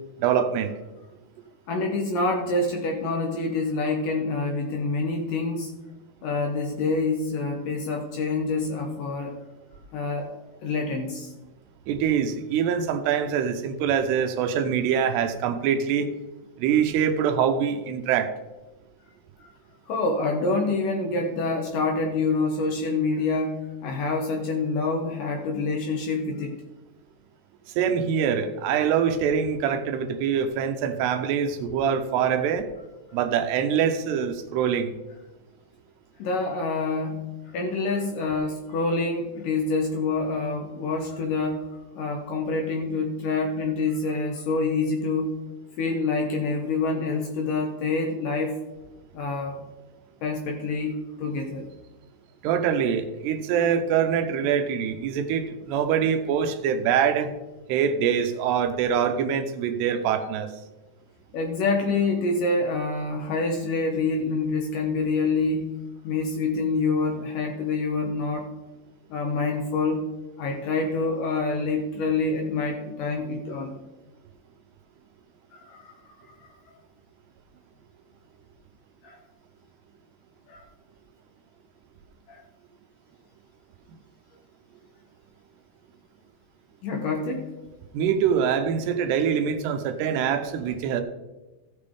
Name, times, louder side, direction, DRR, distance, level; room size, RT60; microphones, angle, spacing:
voice 1, 0.2-0.7 11.9-16.1 16.6-18.3 27.8-32.7 33.1-34.9 52.4-57.3 57.7-60.5 87.9-91.0, right 8 dB, 85° right, 8 dB, 2.8 m, -24 dB
voice 2, 1.7-5.7 6.2-9.4 9.9-10.3 10.6-11.3 19.4-19.5 19.9-26.6 36.2-41.7 42.0-45.4 45.8-48.6 49.1-49.6 50.2-51.7 61.3-65.8 66.0-68.5 69.1-70.1 70.4-73.8 75.5-76.0 76.3-76.5 79.0-79.2 80.5-80.6 82.3-82.4 86.8-87.5, left 3 dB, 70° left, 2 dB, 2.1 m, -27 dB
15.5 x 6.8 x 3.6 m, 1.1 s
omnidirectional pair, 4.8 m